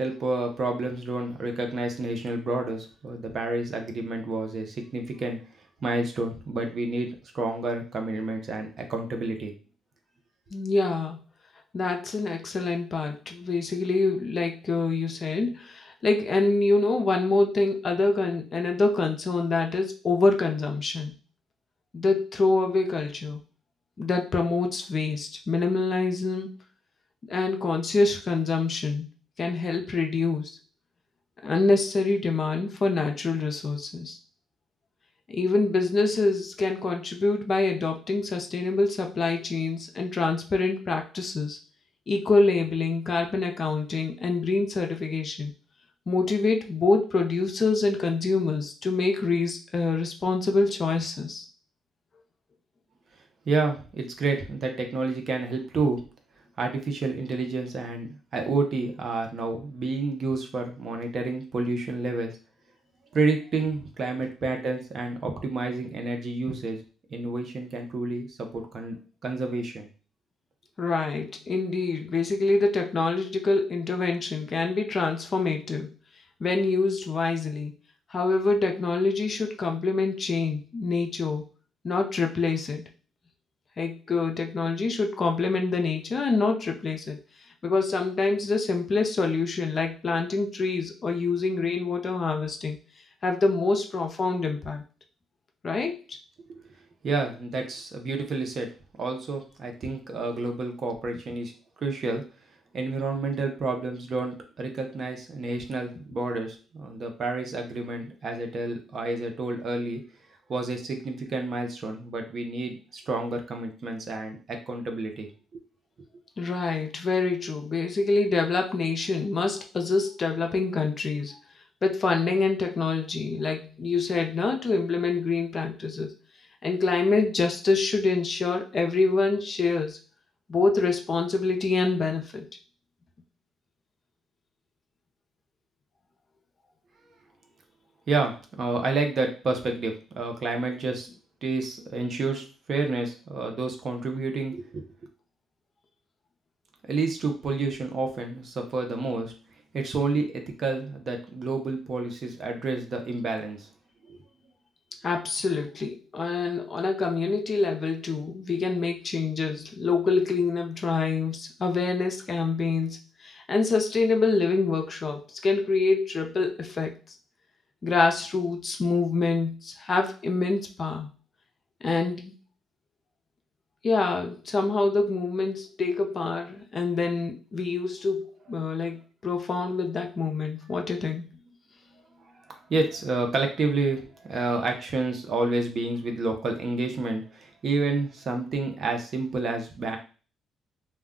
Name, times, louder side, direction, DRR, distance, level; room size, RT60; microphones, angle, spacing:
voice 1, 0.0-5.4 5.8-9.5 53.5-56.0 56.6-62.3 63.1-66.8 67.1-69.0 69.2-69.9 96.5-96.6 97.0-98.7 99.0-101.5 101.8-102.2 102.7-110.0 110.5-115.6 138.1-141.1 141.4-144.8 146.9-149.3 149.7-153.7 154.1-154.2 182.5-190.0, right 3 dB, 50° right, 4 dB, 0.7 m, -29 dB
voice 2, 10.5-11.2 11.7-21.2 21.9-23.4 24.0-26.5 27.3-29.1 29.4-30.6 31.4-34.2 35.3-41.6 42.1-45.5 46.1-51.5 70.8-75.9 76.4-77.8 78.1-81.5 81.8-82.9 83.8-87.2 87.6-92.8 93.2-94.8 95.6-96.2 116.4-121.4 121.8-126.1 126.6-130.0 130.5-132.5 155.0-166.9 167.8-171.1 171.8-172.3 173.8-181.3, left 3 dB, 40° left, 4 dB, 0.5 m, -26 dB
2.3 x 2.2 x 3.6 m, 0.36 s
cardioid pair, 90°, 0 cm